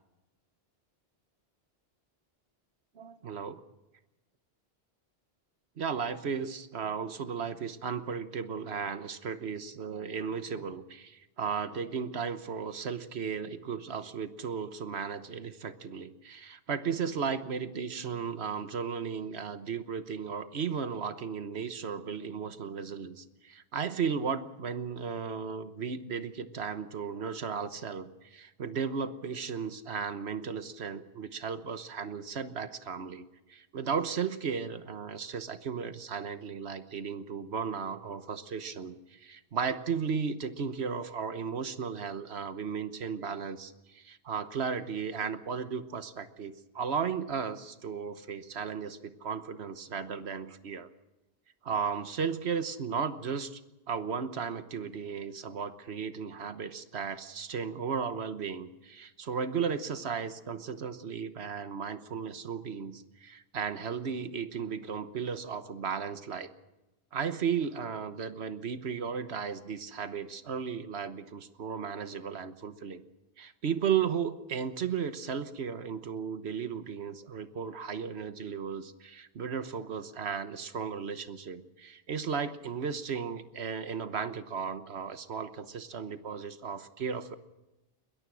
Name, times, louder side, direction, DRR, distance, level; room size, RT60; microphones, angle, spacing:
voice 1, 3.0-3.6 5.8-50.9 51.6-53.6 53.9-66.5 67.1-73.0 73.4-87.4, right 6 dB, 85° right, 11 dB, 1.4 m, -35 dB
21.5 x 21.5 x 6.2 m, 1.0 s
omnidirectional pair, 1.1 m